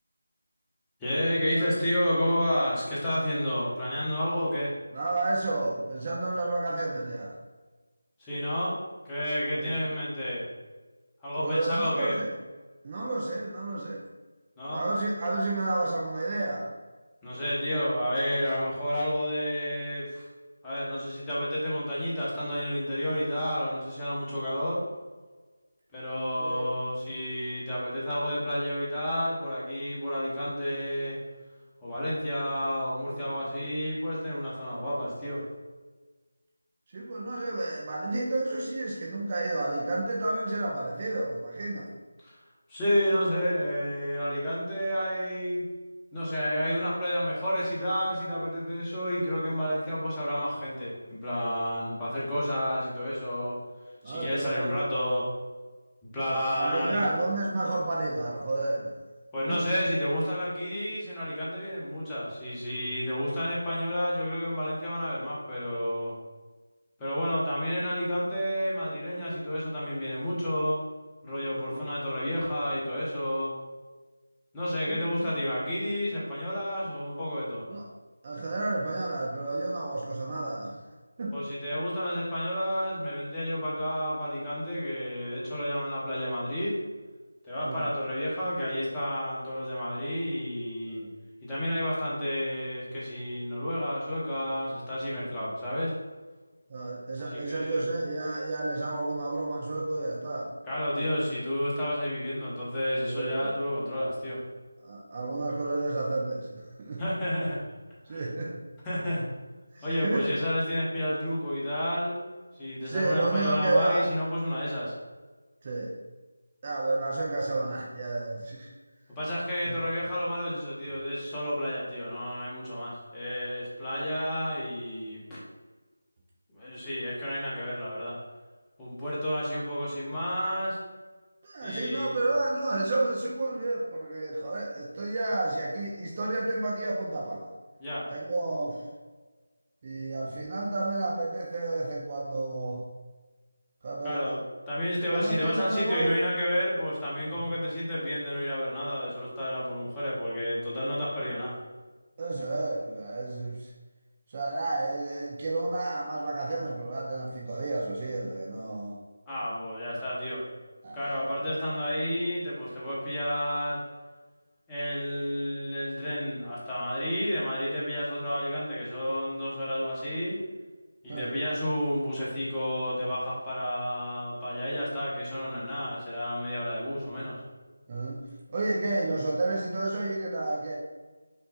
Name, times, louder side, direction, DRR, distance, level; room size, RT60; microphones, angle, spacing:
voice 1, 1.0-4.8 8.2-8.8 9.0-10.5 11.2-12.1 14.6-14.9 17.2-20.3 20.6-24.9 25.9-31.2 31.8-35.4 42.2-42.4 42.7-45.7 46.1-53.6 54.0-55.3 56.0-57.1 59.3-66.1 67.0-70.8 71.2-73.5 74.5-77.6 81.3-86.8 87.4-91.0 91.4-95.9 97.2-97.8 100.7-104.4 107.0-107.6 108.1-108.3 108.8-109.2 109.8-112.2 112.6-114.9 119.1-125.4 126.5-128.2 128.8-130.8 131.6-132.2 137.8-138.1 144.0-151.6 159.3-160.4 160.9-163.8 164.7-170.4 171.0-177.4, equal, 10° left, -8 dB, 1.0 m, -30 dB
voice 2, 4.9-7.4 9.6-9.8 11.4-12.3 12.8-14.0 14.7-16.7 26.4-26.6 36.9-41.9 54.0-54.5 56.3-58.9 59.5-59.6 71.5-71.7 74.9-75.3 77.7-77.9 78.2-80.8 81.2-81.4 87.6-87.8 90.9-91.1 95.1-95.2 96.7-100.5 103.1-103.5 104.8-107.0 108.1-108.6 109.7-110.3 112.8-114.1 115.6-115.9 116.6-118.7 119.7-119.8 131.4-137.5 138.1-138.8 139.8-142.9 143.8-144.3 145.1-146.2 147.3-147.4 152.2-153.7 154.3-159.0 160.8-161.0 171.1-171.3 177.9-178.2 178.5-180.8, right 2 dB, 30° right, -3 dB, 0.5 m, -31 dB
5.5 x 2.3 x 4.1 m, 1.3 s
figure-of-eight pair, 165°, 0 cm